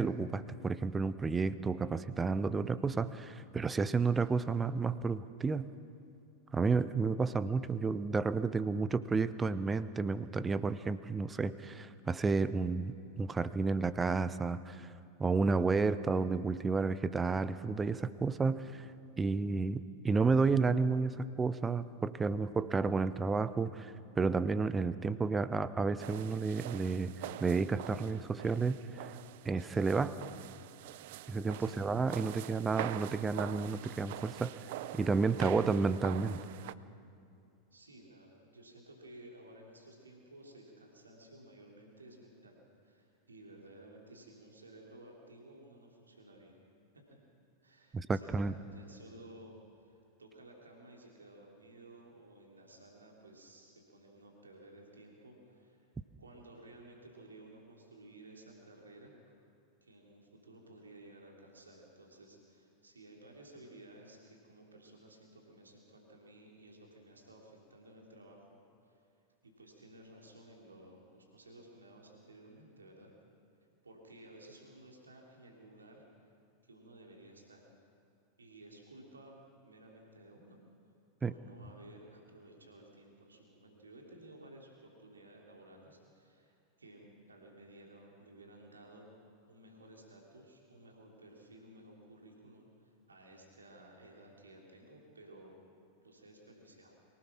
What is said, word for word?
lo ocupaste, por ejemplo, en un proyecto, capacitándote, otra cosa, pero sí haciendo otra cosa más, más productiva. A mí me me pasa mucho, yo de repente tengo muchos proyectos en mente, me gustaría, por ejemplo, no sé, hacer un, un jardín en la casa o una huerta donde cultivar vegetales, frutas y esas cosas, y, y no me doy el ánimo y esas cosas, porque a lo mejor, claro, con el trabajo, pero también en el tiempo que a, a- a veces uno le, le- le dedica a estas redes sociales, eh, se le va. Ese tiempo se va y no te queda nada, no te quedan ánimo, no te quedan fuerzas y también te agotan mentalmente. Sí, la verdad. Yo siento que ahora en estos tiempos ese cansancio obviamente se nota y verdaderamente sin un cerebro activo uno no funciona bien. Sí, tan, Exactamente. tan solo toca la cama y se queda dormido o en la sala pues se pone uno a perder el tiempo cuando realmente podría uno construir esa carrera que en un futuro podría llegar a alcanzar. Entonces, sí hay varias habilidades así como personas que toman eso en cuenta a mí y es lo que me ha estado faltando en el trabajo. Y pues tienes razón, lo- los consejos que me dabas anteriormente, ¿verdad? Porque a veces uno no está en el lugar que uno debería estar. Y es culpa meramente de uno Sí, por no haber aprovechado el tiempo en su momento. Yo he tenido varias oportunidades laborales que a la mediana me hubieran dado un mejor estatus, un mejor perfil, un mejor currículum a esta edad que ya tengo, pero los he desperdiciado.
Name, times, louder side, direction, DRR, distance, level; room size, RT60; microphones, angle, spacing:
voice 1, 0.0-5.7 6.5-14.9 15.2-18.8 19.2-27.1 27.4-29.1 29.4-30.1 31.3-34.5 34.9-36.4 47.9-48.5 81.2-81.3, right 4 dB, 15° right, 15 dB, 0.7 m, -31 dB
sound 1, 26.0-36.7, right 14 dB, 50° right, 0.5 m, -44 dB
voice 2, 37.7-46.6 46.9-47.2 47.6-55.9 56.2-59.1 59.8-69.0 69.4-73.1 73.8-76.3 76.6-77.7 78.4-80.6 81.2-89.1 89.5-95.5 96.0-97.0, right 1 dB, 75° right, 0 dB, 3.2 m, -55 dB
23.5 x 18.0 x 6.0 m, 2.6 s
figure-of-eight pair, 90°, 0 cm